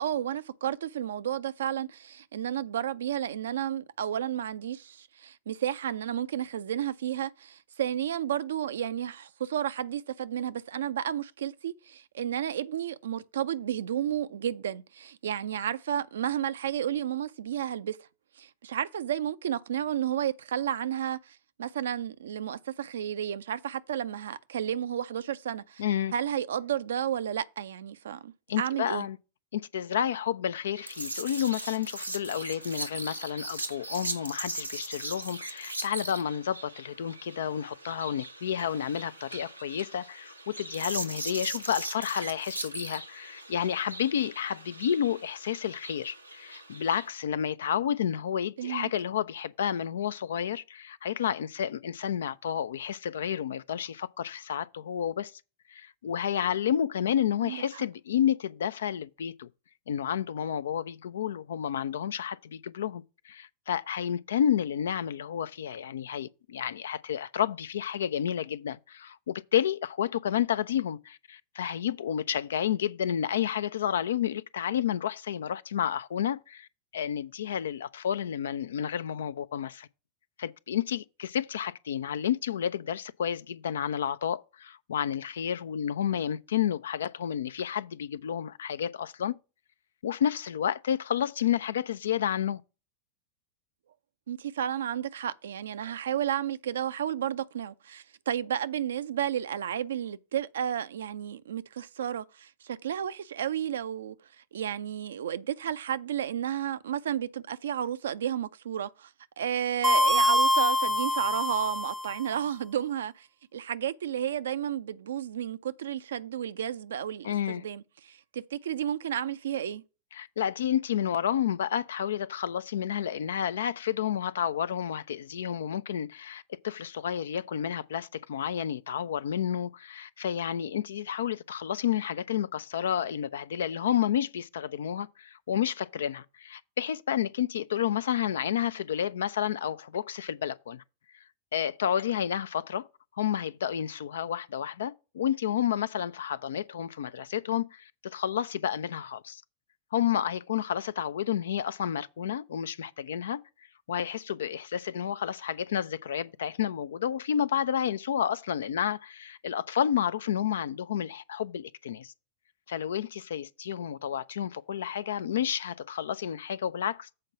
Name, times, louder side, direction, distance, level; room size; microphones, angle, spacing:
voice 1, 0.0-18.0 18.4-25.8 26.1-29.1 48.6-48.9 57.4-57.8 94.3-104.2 104.5-109.1 109.4-119.8, right 10 dB, 65° right, 0.4 m, -32 dB
voice 2, 25.8-26.1 28.5-29.2 29.5-55.3 55.7-59.5 59.9-76.7 76.9-79.9 80.4-89.4 90.0-92.6 117.2-117.6 120.1-140.8 141.5-142.9 143.2-149.4 149.9-153.4 153.9-162.1 162.7-167.1, left 9 dB, 65° left, 0.4 m, -30 dB
sound 1, 30.8-47.1, right 2 dB, 85° right, 0.9 m, -39 dB
sound 2, 109.8-112.2, equal, 5° left, 0.5 m, -24 dB
7.6 x 4.5 x 5.9 m
figure-of-eight pair, 90°, 0 cm